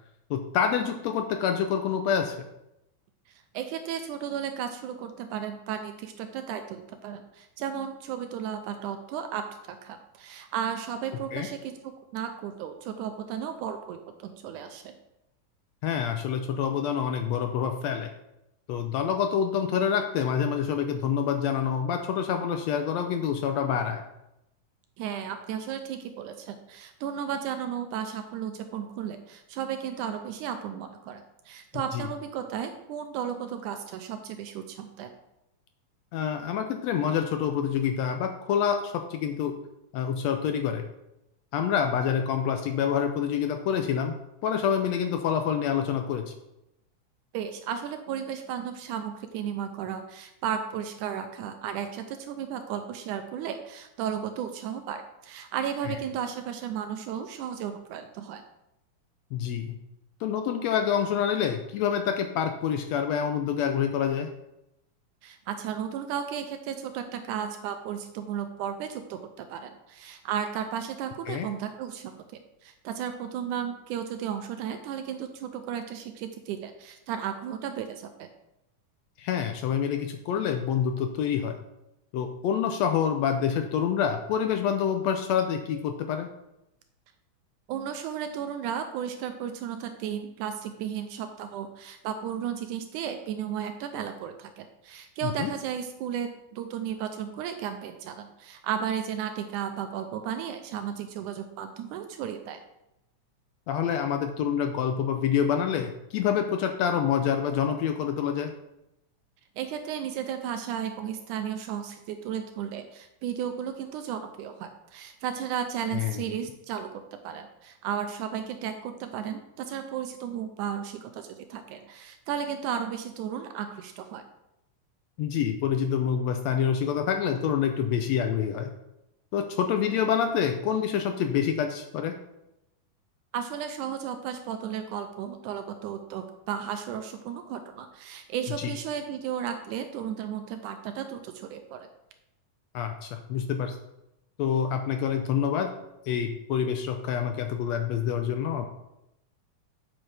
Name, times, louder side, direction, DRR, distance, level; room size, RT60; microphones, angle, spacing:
voice 1, 0.3-2.4 11.3-11.5 15.8-18.1 18.7-24.0 31.9-32.1 36.1-39.6 39.9-40.9 41.5-44.2 44.4-46.3 55.9-56.0 59.3-59.8 60.2-64.3 71.3-71.5 79.2-81.6 82.1-86.3 95.2-95.5 103.7-108.5 115.9-116.2 125.2-128.7 129.3-132.2 138.6-138.7 142.7-143.8 144.4-145.7 146.1-148.7, left 8 dB, 80° left, 6 dB, 1.6 m, -27 dB
voice 2, 3.3-15.0 25.0-35.1 47.3-58.4 65.2-78.3 87.7-102.6 109.6-124.2 133.3-141.9, right 8 dB, 85° right, 7 dB, 2.0 m, -34 dB
8.4 x 8.0 x 3.3 m, 0.87 s
omnidirectional pair, 3.6 m